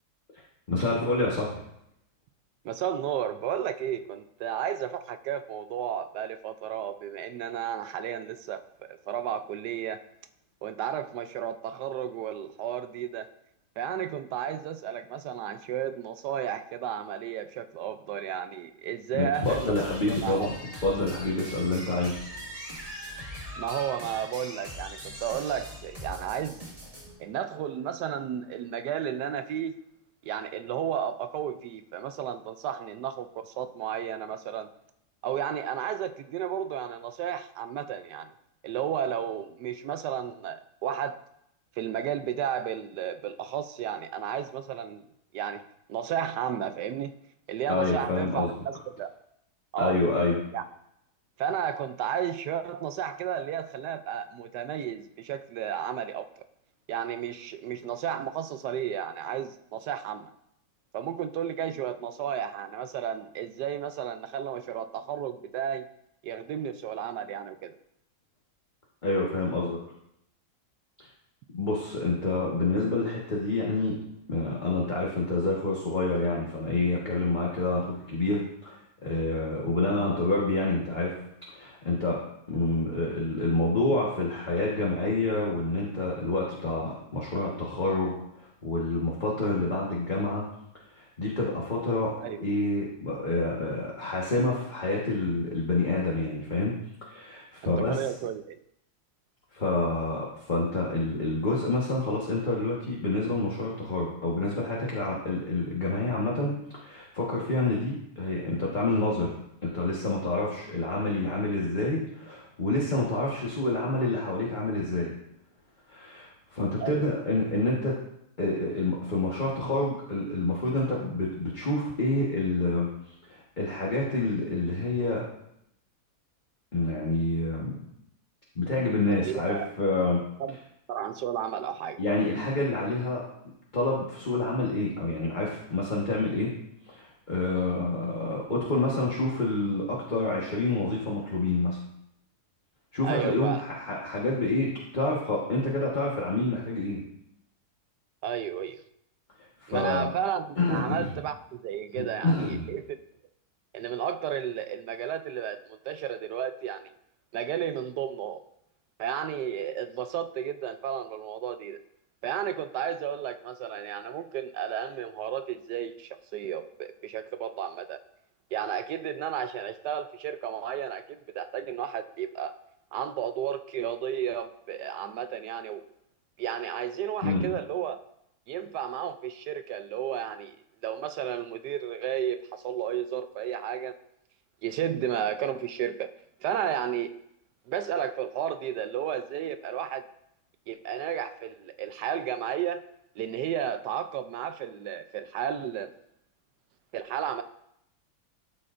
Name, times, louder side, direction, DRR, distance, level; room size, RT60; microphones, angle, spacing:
voice 1, 0.7-1.6 19.1-20.5 20.8-22.2 47.7-48.5 49.8-50.4 69.0-69.8 71.0-71.1 71.5-73.9 74.3-81.1 81.5-82.2 82.5-90.4 90.9-96.7 97.0-98.0 99.5-109.3 109.6-115.1 115.9-118.0 118.4-122.9 123.3-125.2 126.7-127.8 128.5-130.2 132.0-133.2 133.7-136.5 136.9-141.8 142.9-147.0 149.6-150.1 150.6-151.1 151.9-152.7 177.2-177.5, left 2 dB, 30° left, -4 dB, 1.5 m, -28 dB
voice 2, 2.6-8.6 8.9-10.0 10.6-13.3 13.8-19.8 20.1-20.5 23.6-26.7 27.2-29.8 30.2-34.7 35.2-38.3 38.6-41.2 41.8-45.0 45.3-45.6 45.9-47.1 47.5-49.1 49.7-50.0 50.5-50.6 51.4-56.3 56.9-60.3 60.9-65.9 66.2-67.7 92.2-92.4 97.6-98.6 116.8-117.1 129.1-129.7 130.4-130.6 130.9-132.0 143.0-143.6 148.2-148.8 149.7-153.0 153.7-156.9 157.3-158.4 159.0-161.8 162.2-168.0 168.5-172.6 172.9-175.9 176.4-178.0 178.5-180.6 180.8-184.0 184.6-186.1 186.4-187.2 187.7-190.0 190.7-192.8 193.2-195.9 196.9-197.4, right 10 dB, 90° right, 11 dB, 1.2 m, -33 dB
sound 1, 19.4-27.1, equal, 20° right, 2.1 m, -41 dB
12.5 x 7.7 x 2.6 m, 0.76 s
omnidirectional pair, 1.7 m